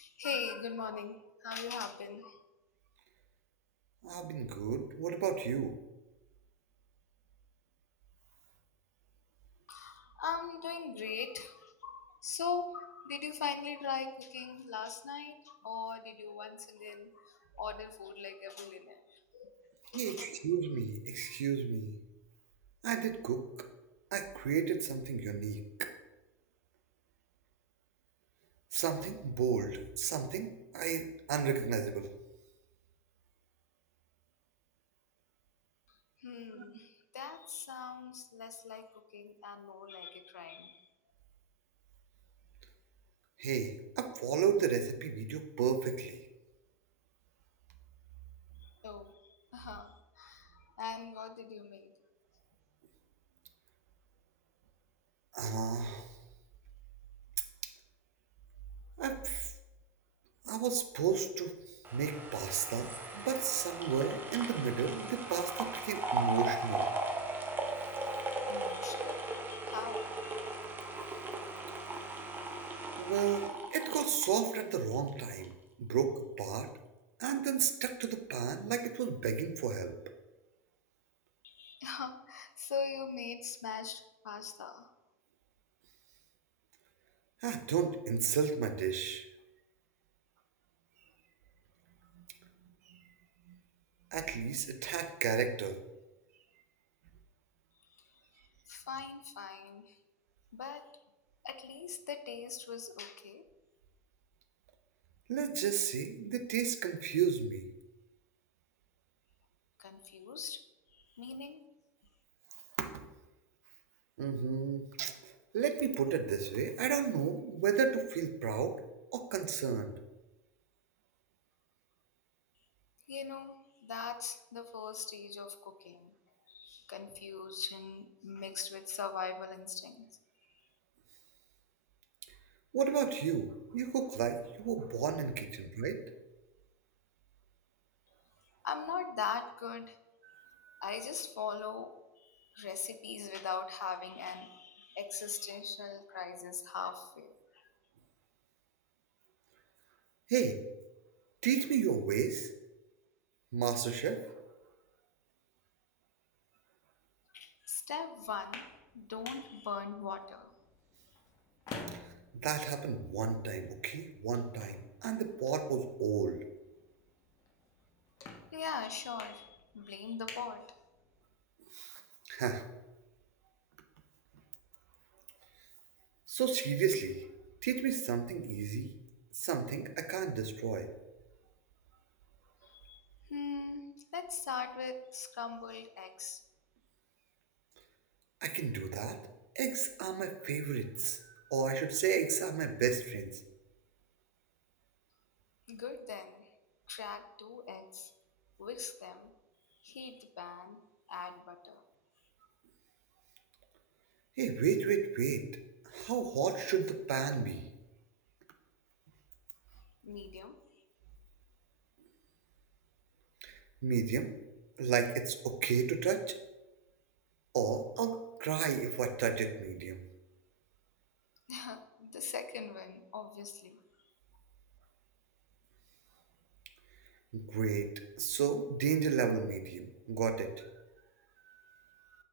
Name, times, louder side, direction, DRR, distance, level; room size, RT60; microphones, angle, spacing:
voice 1, 0.0-2.4 9.7-19.5 19.8-20.3 36.2-38.8 39.1-40.8 48.8-49.1 49.5-50.5 50.8-51.9 68.5-70.6 81.4-84.9 98.7-100.0 100.5-100.9 101.4-103.4 109.8-110.6 111.2-111.6 123.1-123.6 123.8-126.1 126.5-130.1 138.6-140.0 140.8-141.9 142.2-147.3 157.3-158.6 158.9-160.5 168.5-170.7 182.7-183.0 183.3-183.8 184.1-186.4 195.7-196.4 196.9-198.1 198.6-199.3 199.8-200.8 201.1-201.8 210.0-210.5 221.5-223.8, left 6 dB, 85° left, 10 dB, 0.4 m, -41 dB
voice 2, 4.0-5.7 19.9-21.9 22.8-23.6 24.1-25.9 28.7-32.1 36.5-36.6 43.4-46.2 55.3-56.0 59.0-59.5 60.5-61.5 61.9-66.9 73.0-75.5 75.8-76.7 77.2-79.9 87.4-89.3 92.1-92.2 92.9-93.0 93.5-93.6 94.1-95.8 105.3-107.6 112.8-112.9 114.2-118.7 119.1-119.9 132.7-136.0 140.2-140.4 140.7-140.8 150.3-150.6 151.4-152.5 153.5-154.2 161.9-162.0 162.3-166.4 171.7-172.6 176.3-177.2 177.6-178.9 179.3-180.9 188.4-189.2 189.6-193.3 204.4-205.4 205.9-207.7 213.4-213.5 213.8-214.3 214.8-216.3 217.5-220.0 227.3-227.9 228.2-230.7 231.5-231.8, right 7 dB, 75° right, 9 dB, 0.6 m, -33 dB
sound 1, 61.8-75.1 75.4-75.5, right 2 dB, 25° right, 0.8 m, -38 dB
sound 2, 158.2-171.3, left 4 dB, 40° left, 1.1 m, -52 dB
7.7 x 3.8 x 3.5 m, 1.0 s
hypercardioid pair, 75°, 8 cm